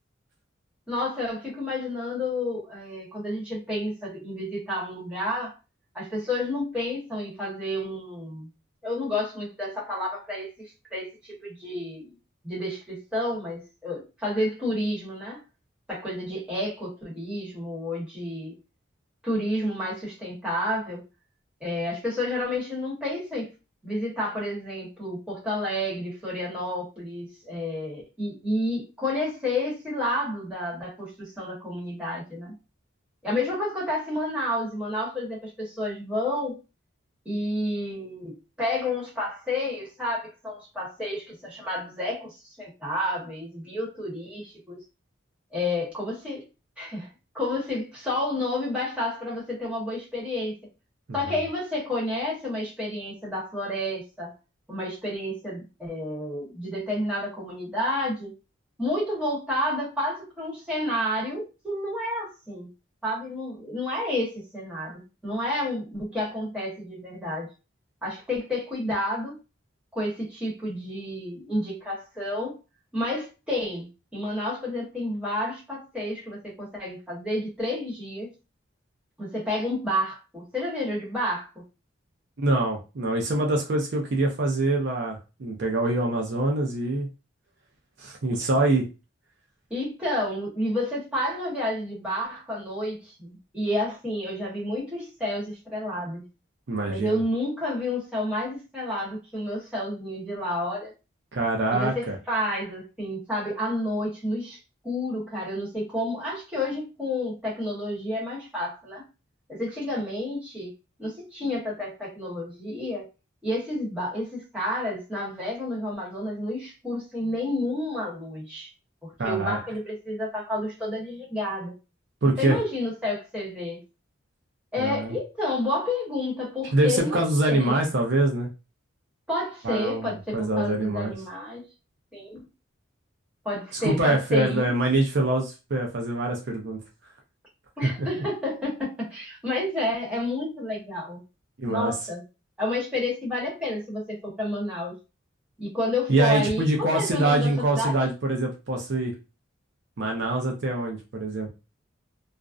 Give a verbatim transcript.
Nossa, eu fico imaginando, é, quando a gente pensa em visitar um lugar, as pessoas não pensam em fazer um. Eu não gosto muito dessa palavra para esse, para esse tipo de, de descrição, mas eu- fazer turismo, né? Essa coisa de ecoturismo ou de turismo mais sustentável. É, as pessoas geralmente não pensam em visitar, por exemplo, Porto Alegre, Florianópolis, é, e, e conhecer esse lado da, da construção da comunidade, né? É a mesma coisa que acontece em Manaus. Em Manaus, por exemplo, as pessoas vão e pegam uns passeios, sabe? Que são os passeios que são chamados ecossustentáveis, bioturísticos. É como se como se só o nome bastasse para você ter uma boa experiência. Só que aí Uhum. você conhece uma experiência da floresta, uma experiência, é, de determinada comunidade, muito voltada quase para um cenário que não é assim, sabe? Não, não é esse cenário, não é o, o que acontece de verdade. Acho que tem que ter cuidado com esse tipo de indicação, mas tem. Em Manaus, por exemplo, tem vários passeios que você consegue fazer de três dias. Você pega um barco. Você já viajou de barco? Não, não, isso é uma das coisas que eu queria fazer lá, em pegar o Rio Amazonas e, e só ir. Então, e você faz uma viagem de barco à noite, e é assim, eu já vi muitos céus estrelados, mas eu Imagino. nunca vi um céu mais estrelado que o meu céuzinho de lá, olha. E você Caraca. faz assim, sabe, à noite, no escuro, cara. Eu não sei como. Acho que hoje com tecnologia é mais fácil, né? Mas antigamente não se tinha tanta tecnologia. E esses, ba- esses caras navegam no Rio Amazonas no escuro, sem nenhuma luz. Porque o barco Caraca. ele precisa estar com a luz toda desligada. Por Então quê? imagina o céu que você vê. É, Ah, então, boa pergunta, acho que deve porque ser por não causa dos animais, sei. talvez, né? Pode Para ser, pode ser por coisar os causa dos animais. animais, sim. Pode ser, Desculpa, é, pode ser é, é isso. mania de filósofo é fazer várias perguntas. Mas é, é muito legal. Que massa. Nossa, é uma experiência que vale a pena se você for para Manaus. E quando eu E for aí, tipo, aí, de qual qual mesmo é o nome cidade da em sua qual cidade? cidade, por exemplo, posso ir? Manaus até onde, por exemplo?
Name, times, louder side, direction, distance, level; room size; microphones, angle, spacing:
voice 1, 0.9-5.5 5.9-8.5 8.8-12.1 12.4-15.4 15.9-18.5 19.2-21.0 21.6-23.5 23.8-32.5 33.2-36.6 37.2-44.8 45.5-46.4 46.8-47.1 47.3-50.5 51.1-54.3 54.7-58.3 58.8-62.7 63.0-67.5 68.0-69.4 69.9-72.6 72.9-78.3 79.2-81.6 89.7-96.2 96.9-100.9 101.7-104.6 104.8-109.0 109.5-110.7 111.0-113.1 113.4-118.7 119.0-121.7 122.4-123.8 124.7-127.2 127.5-127.8 129.3-131.6 132.1-132.5 133.4-134.7 137.8-141.2 141.7-142.2 142.6-145.0 145.6-148.0, left 1 dB, 5° right, 1.0 m, -30 dB
voice 2, 82.4-87.1 88.0-88.9 96.7-97.2 101.3-102.2 119.2-119.6 122.2-122.6 124.8-125.1 126.7-128.5 129.6-131.1 133.7-136.8 137.8-138.2 141.6-141.9 146.1-149.2 150.0-151.5, right 2 dB, 55° right, 0.5 m, -24 dB
2.4 x 2.1 x 2.4 m
head